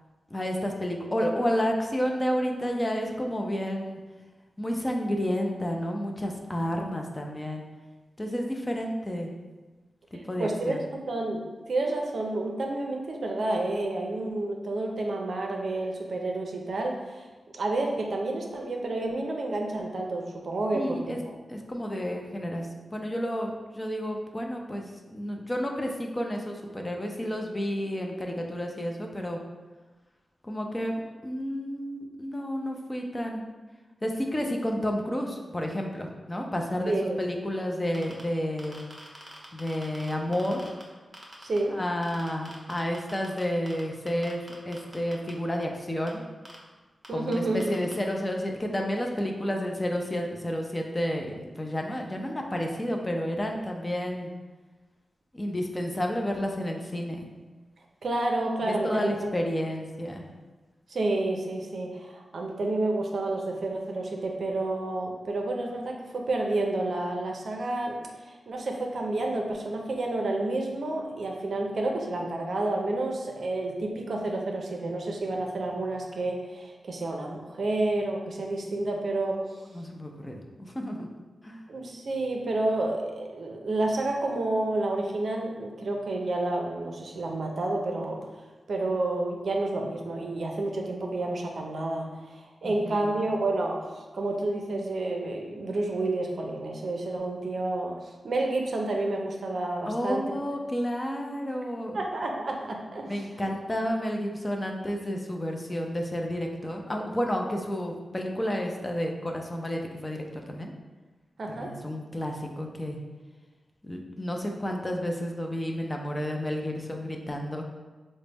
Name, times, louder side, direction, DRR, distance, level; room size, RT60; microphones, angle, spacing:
voice 1, 0.3-4.0 4.6-7.6 8.2-9.3 10.1-10.8 20.7-21.2 21.5-29.4 30.4-33.5 34.0-38.8 39.5-40.7 41.7-46.2 47.1-54.3 55.3-57.3 58.6-60.3 79.7-81.1 81.4-81.6 92.6-93.2 99.9-102.0 103.1-110.7 111.5-113.0 113.8-117.6, equal, 20° left, 2 dB, 0.4 m, -31 dB
voice 2, 10.1-17.3 17.5-21.2 36.8-37.2 41.4-41.8 47.1-47.6 58.0-59.1 60.9-79.4 81.7-88.3 88.7-100.2 101.9-103.5 111.4-111.7, right 2 dB, 65° right, 1 dB, 0.5 m, -30 dB
sound 1, 37.8-38.2 38.6-40.8 41.1-41.6 42.0-43.8 44.1-45.3 46.1-46.2 46.4-46.6 47.0-47.1 47.3-47.4 47.6-47.9, right 1 dB, 25° right, 0.7 m, -44 dB
3.8 x 2.1 x 3.3 m, 1.2 s
wide cardioid pair, 85°, 0 cm